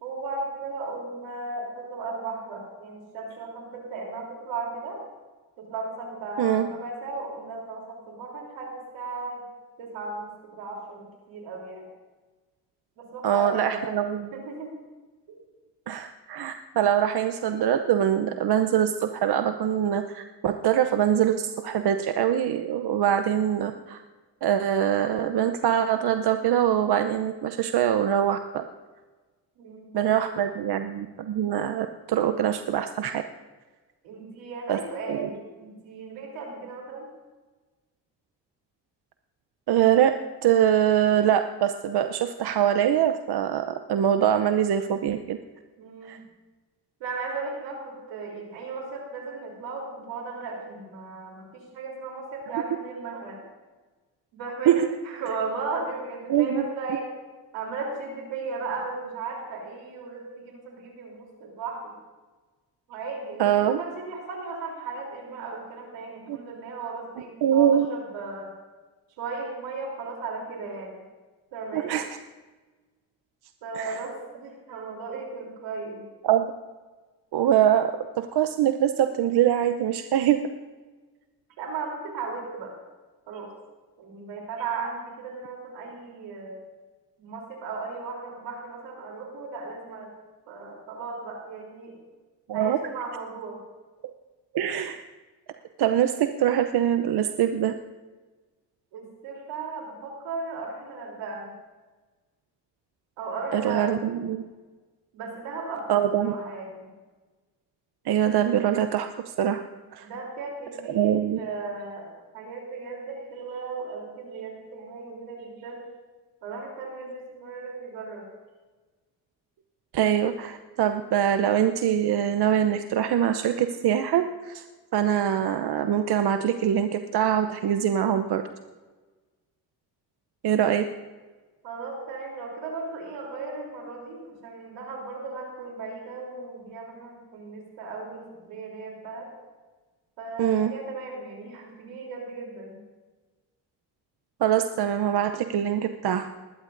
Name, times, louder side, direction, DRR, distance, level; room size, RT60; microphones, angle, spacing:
voice 1, 0.0-5.0 5.6-9.4 9.8-11.8 13.0-13.9 14.3-14.7 15.3-15.4 29.6-30.5 34.0-37.1 45.8-46.2 47.0-53.4 54.3-57.1 57.5-61.9 62.9-68.5 69.2-71.0 71.5-72.0 73.6-76.0 81.6-82.7 83.3-83.5 84.0-86.6 87.2-90.1 90.5-92.0 92.5-93.6 98.9-101.5 103.2-103.9 105.1-106.9 110.0-112.1 112.3-115.8 116.4-118.2 131.6-139.3 140.2-142.8, right 4 dB, 85° right, -1 dB, 3.6 m, -36 dB
voice 2, 6.4-6.7 13.2-14.3 15.9-24.0 24.4-28.6 29.9-33.2 34.7-34.8 35.1-35.3 39.7-40.1 40.4-45.4 46.1-46.2 54.6-54.9 56.3-56.7 63.4-63.8 66.3-66.4 67.4-67.9 71.7-72.1 73.7-74.0 76.2-76.5 77.3-77.9 78.2-80.4 92.5-92.8 94.5-95.0 95.8-97.7 103.5-104.4 105.9-106.3 108.0-109.6 109.9-110.1 110.9-111.4 119.9-124.6 124.9-128.4 130.4-130.8 140.4-140.7 144.4-146.3, right 10 dB, 65° right, 8 dB, 0.8 m, -23 dB
20.0 x 13.0 x 2.6 m, 1.3 s
supercardioid pair, 50°, 43 cm